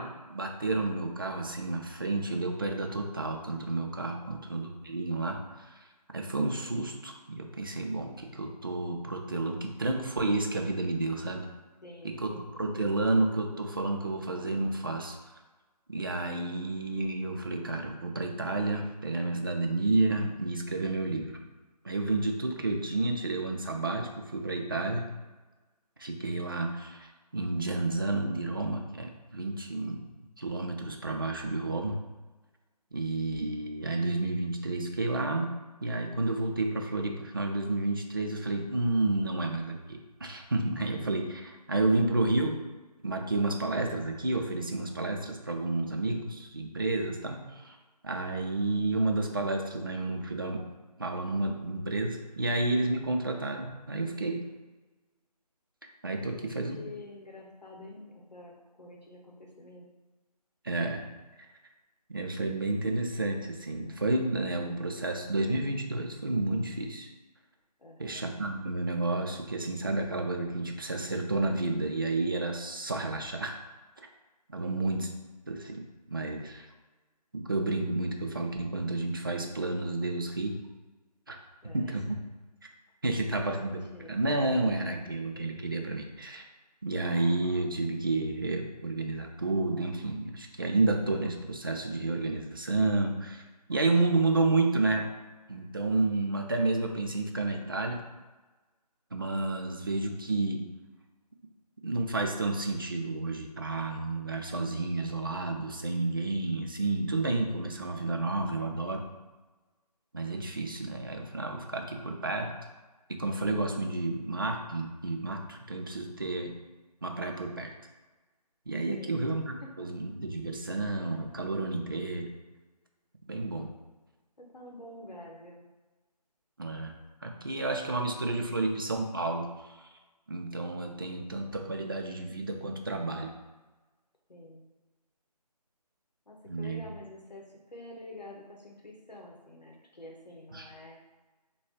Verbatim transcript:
bateram no meu carro, assim, na frente, deu perda total, tanto no meu carro quanto no do filhinho lá. Aí foi um susto, e eu pensei, bom, o que que eu tô protelando? Que tranco foi esse que a vida me deu, sabe? O que Sim. que eu tô protelando, que eu tô falando que eu vou fazer e não faço? E aí eu falei, cara, eu vou pra Itália, pegar minha cidadania e escrever meu livro. Aí eu vendi tudo que eu tinha, tirei o ano sabático, fui pra Itália, fiquei lá em Genzano di Roma, que é vinte quilômetros para baixo de Roma. E aí em dois mil e vinte e três fiquei lá, e aí quando eu voltei pra Floripa no final de dois mil e vinte e três, eu falei, hum, não é mais aqui. Aí eu falei, aí eu vim pro Rio, marquei umas palestras aqui, ofereci umas palestras para alguns amigos, empresas, tá? Aí uma das palestras, né, eu não fui dar aula numa empresa, e aí eles me contrataram, aí eu fiquei. Aí tô aqui faz um... Que engraçado, hein? Essa corrente de acontecimentos. É, é, foi bem interessante, assim. Foi, né, um processo, dois mil e vinte e dois foi muito difícil. Aham. Fechar no meu negócio, que assim, sabe aquela coisa que tipo, se acertou na vida, e aí era só relaxar. Tava muito assim, mas eu brinco muito que eu falo que enquanto a gente faz planos, Deus ri. É, Então, ele tava rindo, imagino. não era aquilo que ele queria pra mim. E aí eu tive que reorganizar tudo, enfim, acho que ainda tô nesse processo de reorganização. E aí o mundo mudou muito, né? Então, até mesmo eu pensei em ficar na Itália, mas vejo que não faz tanto sentido hoje estar num lugar sozinho, isolado, sem ninguém, assim. Tudo bem, começar uma vida nova, eu adoro, mas é difícil, né? Aí eu falei, ah, vou ficar aqui por perto. E como eu falei, eu gosto muito de mar e, e mato, então eu preciso ter uma praia por perto. E aí aqui o Rio é maravilhoso, muita diversão, calor o ano inteiro, bem bom. Você tá no bom lugar, viu? É. Aqui eu acho que é uma mistura de Floripa e São Paulo, então eu tenho tanto a qualidade de vida quanto o trabalho. Sim. Nossa, que legal, Né? mas você é super ligado com a sua intuição, assim, né? Porque, assim, não é.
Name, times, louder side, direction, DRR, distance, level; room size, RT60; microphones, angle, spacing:
voice 1, 0.0-5.8 6.1-11.5 12.0-15.2 15.9-21.4 21.8-25.1 26.0-30.1 30.4-32.0 32.9-35.5 35.8-42.6 43.0-47.8 48.0-50.6 51.0-54.4 56.0-56.8 60.6-61.1 62.1-67.1 68.0-73.6 74.0-74.1 74.5-75.1 75.5-76.7 77.3-80.6 81.3-81.4 81.7-82.1 83.0-86.4 86.8-93.4 93.7-95.1 95.5-98.0 99.1-100.7 101.8-109.0 110.1-112.5 113.1-116.6 117.0-117.7 118.7-122.3 123.3-123.7 126.6-126.9 127.2-129.8 130.3-133.3 136.5-136.8 140.5-140.7, right 2 dB, 35° right, 2 dB, 0.4 m, -31 dB
voice 2, 4.1-4.4 11.8-12.7 56.2-56.5 56.8-59.9 67.8-68.3 74.6-74.9 81.6-82.2 83.1-84.2 118.9-119.3 119.6-119.9 124.4-125.6 134.3-134.6 136.3-141.0, left 2 dB, 85° left, 0 dB, 1.0 m, -48 dB
3.3 x 2.3 x 4.3 m, 1.2 s
figure-of-eight pair, 155°, 21 cm